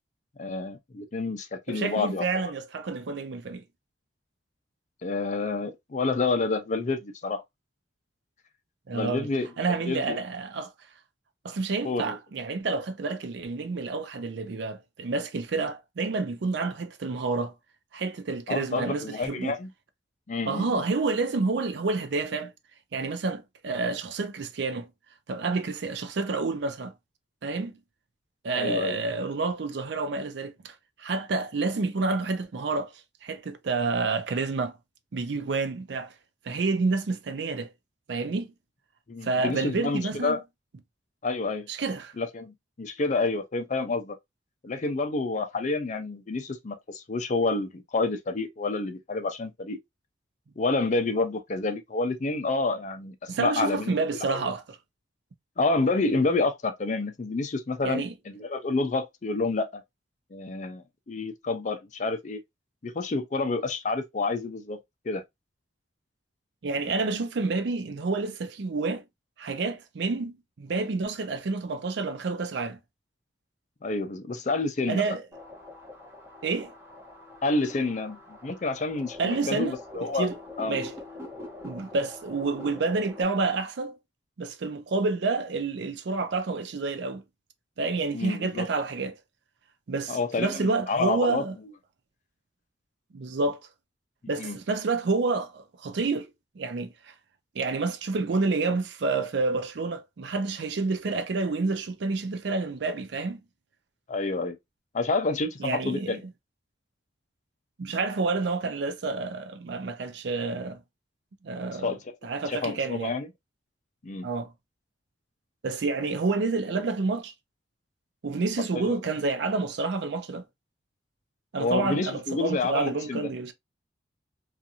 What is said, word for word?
آه الاثنين مشتركين شايف مين ببعض فعلا يعتبر. يستحق انه يكون نجم الفريق؟ آه ولا ده ولا ده، فالفيردي بصراحه. يا راجل فالفيردي انا هميل ل- فالفيردي انا أص... اصل مش هينفع، قول. يعني انت لو خدت بالك ال- النجم الاوحد اللي بيبقى ماسك الفرقه دايما بيكون عنده حته المهاره، حته اه انت الكاريزما، الناس قصدك مهاجم بتحبه. يعني؟ امم اه هو لازم هو ال- هو الهداف، فاهم؟ يعني مثلا آه، شخصيه كريستيانو، طب قبل كريستيانو شخصيه راؤول مثلا، فاهم؟ ايوه ايوه. آه، رونالدو الظاهره وما الى ذلك. حتى لازم يكون عنده حته مهاره، حته آه، كاريزما، بيجيب جوان بتاع. فهي دي الناس مستنيه ده، فاهمني؟ مم. فينيسيوس بقى فالفيردي مثلا المشكله. ايوه ايوه. مش كده. لكن مش كده، ايوه فاهم فاهم قصدك. لكن برضه حاليا يعني فينيسيوس ما تحسوش هو القائد الفريق ولا اللي بيحارب عشان الفريق، ولا مبابي برضه كذلك. هو الاثنين اه يعني بس انا اسماء بشوفها في عالميه مبابي وكل الصراحه حاجه. اكتر. اه امبابي امبابي اكتر تمام، لكن فينيسيوس مثلا يعني اللعيبه تقول له اضغط يقول لهم لا، آه يتكبر مش عارف ايه، بيخش بالكوره ما بيبقاش عارف هو عايز ايه بالظبط كده. يعني انا بشوف في مبابي ان هو لسه في جواه حاجات من مبابي نسخه ألفين وتمنتاشر لما خدوا كاس العالم. ايوه بس بس قل سنه انا بقى. ايه، قل سنه ممكن عشان شكله اقل حلو سنه بس هو بكتير اه. ماشي، بس و- والبدني بتاعه بقى احسن، بس في المقابل ده ال- السرعه بتاعته ما بقتش زي الاول، فاهم؟ يعني في امم حاجات جت بالظبط. على حاجات، بس هو في نفس تقريبا الوقت عمل هو عضلات و... بالظبط. بس مم. في نفس الوقت هو خطير يعني. يعني مثلا تشوف الجون اللي جابه في في برشلونه، محدش هيشد الفرقه كده وينزل شوط تاني يشد الفرقه غير مبابي، فاهم؟ ايوه ايوه. مش عارف انشيلوتي كان حاطه ليه تاني. يعني مش عارف، هو قال ان هو كان لسه ما, ما كانش مصاب، آه، تعافى شافها بشكل كامل مصابه يعني. يعني. امم اه بس يعني هو نزل قلب لك الماتش، طب وفينيسيوس حلو. وجوده كان زي عدمه الصراحه في الماتش ده. انا هو طبعا انا فينيسيوس وجوده زي اتصدمت بعد عدمه جون الموسم ده. كاندي.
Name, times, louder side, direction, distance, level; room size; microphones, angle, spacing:
voice 1, 0.4-2.5 5.0-7.4 8.9-10.2 11.8-12.2 18.5-19.7 20.3-20.8 28.5-29.0 39.1-40.4 41.2-41.7 42.2-44.2 44.6-49.8 50.6-54.0 54.3-54.4 55.6-59.8 60.3-62.4 62.8-64.8 65.1-65.2 73.8-75.2 77.4-78.2 78.4-80.3 80.6-80.8 88.1-88.7 90.1-91.4 94.4-94.5 104.1-104.6 104.9-106.2 111.8-112.0 112.5-113.3 114.0-114.3 118.7-119.0 121.6-123.3, left 3 dB, 40° left, 0.4 m, -29 dB
voice 2, 1.7-3.6 8.9-9.3 9.6-10.7 11.4-17.5 17.9-19.6 20.5-22.5 22.9-24.9 25.3-26.9 27.4-27.8 28.4-32.9 33.2-34.8 35.1-36.1 36.4-37.7 38.1-38.5 39.2-40.4 41.7-42.1 53.3-54.6 57.8-58.1 66.6-69.0 69.4-72.8 74.9-75.2 76.4-76.7 79.2-80.3 80.7-80.9 81.6-84.0 84.4-87.2 87.8-89.1 89.9-91.5 93.1-93.6 94.3-96.3 96.6-97.1 97.5-103.4 105.6-106.2 107.8-110.8 111.4-112.0 112.2-113.1 114.2-114.5 115.6-117.3 118.2-120.4 121.5-123.5, right 3 dB, 65° right, 0.5 m, -29 dB
sound 1, 75.3-83.2, left 2 dB, 10° right, 1.0 m, -44 dB
2.5 x 2.4 x 2.7 m
head